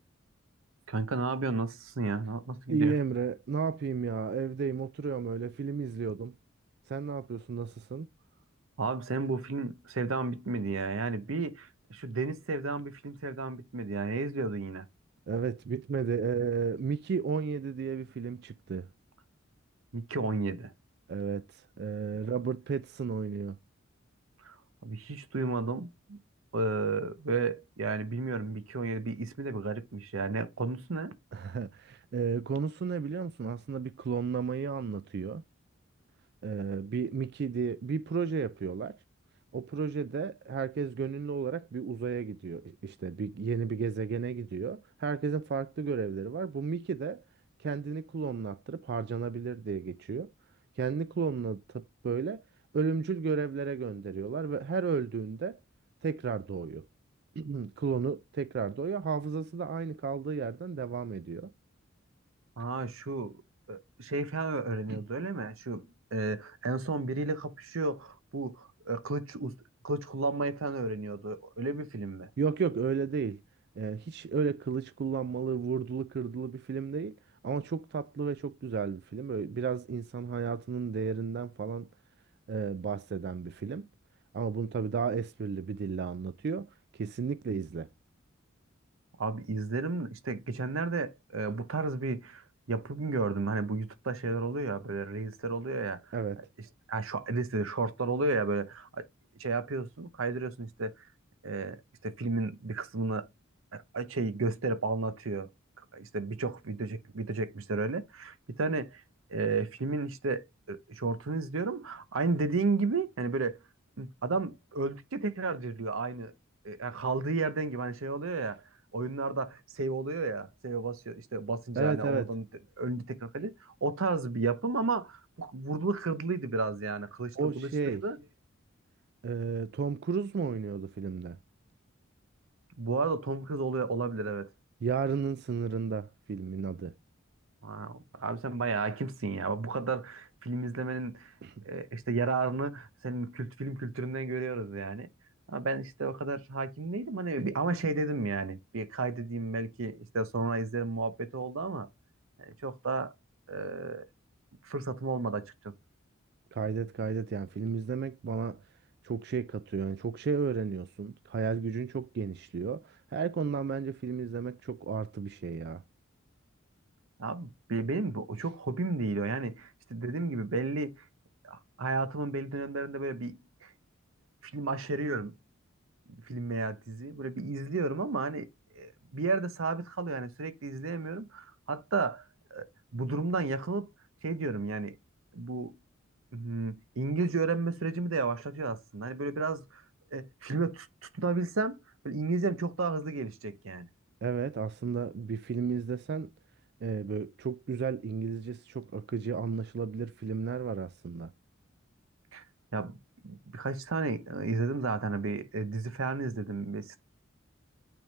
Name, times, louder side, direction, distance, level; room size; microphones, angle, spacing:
voice 1, 0.9-2.9 8.8-14.9 19.9-20.7 24.4-24.5 24.8-26.2 26.5-31.1 62.6-63.4 63.7-69.5 69.8-72.3 89.2-96.0 96.9-99.1 99.4-100.9 101.4-103.3 103.7-105.5 105.9-109.0 109.3-113.6 114.0-116.3 116.6-118.6 118.9-122.4 122.8-128.2 132.8-134.5 137.6-141.3 141.6-145.1 145.5-151.9 152.4-153.1 153.5-154.1 154.6-155.7 167.2-171.0 171.4-173.7 174.4-175.3 176.1-178.5 178.7-182.2 182.5-182.7 182.9-183.9 184.2-184.9 185.3-185.7 186.3-189.8 190.1-190.9 191.1-191.8 192.0-193.9 202.3-202.4 202.7-203.0 203.2-207.0, right 3 dB, 90° right, 0.7 m, -32 dB
voice 2, 2.7-6.3 6.9-8.1 15.3-18.9 21.1-23.6 31.3-35.4 36.4-39.0 39.5-47.2 47.6-50.3 50.8-52.4 52.7-55.6 56.0-56.9 57.4-61.5 64.9-65.0 72.4-73.4 73.8-77.2 77.4-81.9 82.5-83.9 84.3-87.9 96.1-96.4 121.8-122.3 127.4-128.0 129.2-131.4 134.8-136.9 141.4-141.5 156.5-158.6 159.0-165.8 194.2-196.3 196.8-201.3, right 6 dB, 55° right, 0.3 m, -33 dB
9.0 x 3.5 x 3.2 m
head